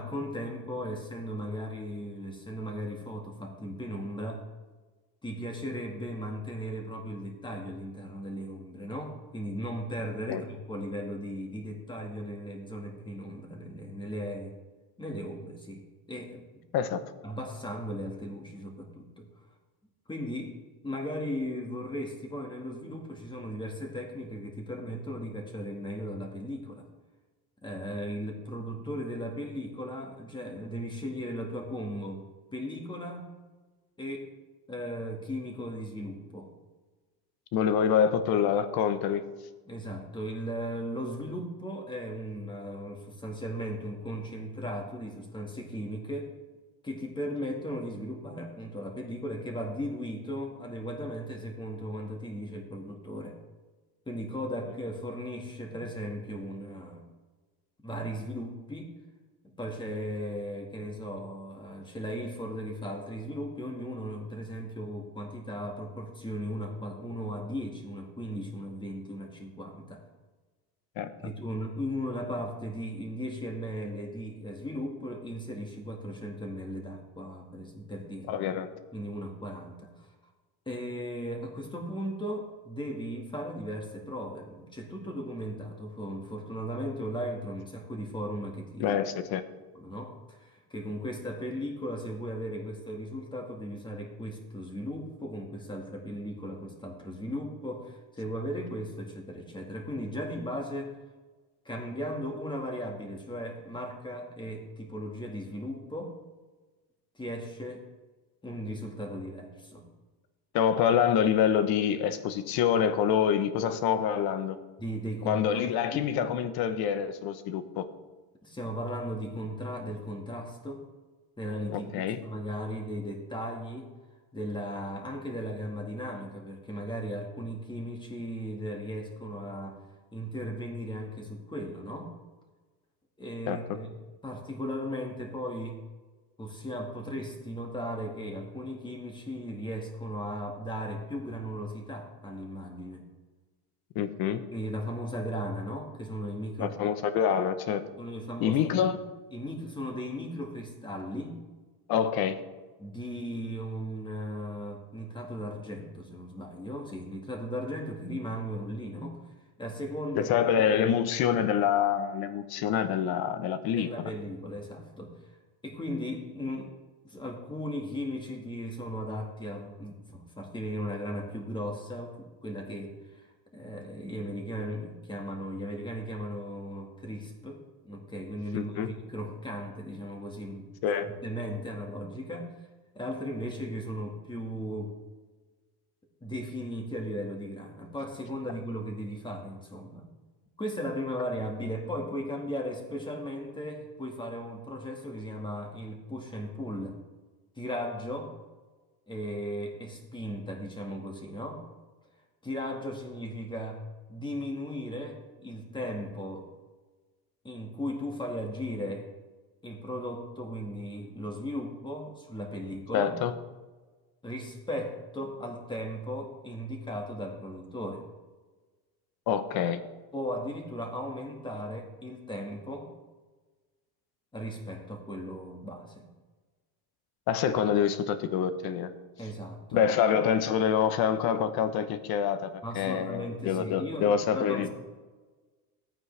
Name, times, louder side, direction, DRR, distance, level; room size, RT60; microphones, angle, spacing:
voice 1, 0.0-4.4 5.2-14.6 15.0-16.4 17.2-19.3 20.1-20.6 20.8-26.8 27.6-33.3 34.0-34.3 34.7-36.5 39.6-46.3 46.8-53.4 54.0-57.0 57.8-58.9 59.4-70.0 71.2-78.3 78.9-80.1 80.6-89.0 89.7-101.0 101.6-106.2 107.1-107.8 108.4-109.8 114.8-116.0 118.4-120.9 121.4-123.9 124.3-129.8 130.1-132.1 133.2-133.9 134.2-135.8 136.4-143.0 144.5-146.7 148.0-148.8 149.3-151.4 152.8-159.2 159.6-160.7 163.7-165.1 165.6-166.7 167.0-180.7 181.0-182.5 182.9-185.0 186.2-190.1 190.6-197.0 197.5-198.3 199.1-201.6 202.4-203.8 204.1-206.5 207.4-209.1 209.6-213.1 214.2-218.0 220.1-222.9 224.3-226.1 229.2-229.9 232.6-234.7, equal, 10° left, 2 dB, 1.8 m, -37 dB
voice 2, 37.5-39.2 71.0-71.1 78.3-78.7 88.8-89.4 110.5-114.6 115.2-117.9 121.7-122.2 133.5-133.8 143.9-144.4 146.6-147.8 148.4-149.0 151.9-152.4 160.1-163.9 178.5-178.9 180.8-181.1 212.9-213.3 219.3-219.8 227.3-228.9 229.7-234.7, left 8 dB, 65° left, 11 dB, 1.0 m, -26 dB
14.0 x 8.9 x 3.4 m, 1.3 s
cardioid pair, 135°, 40 cm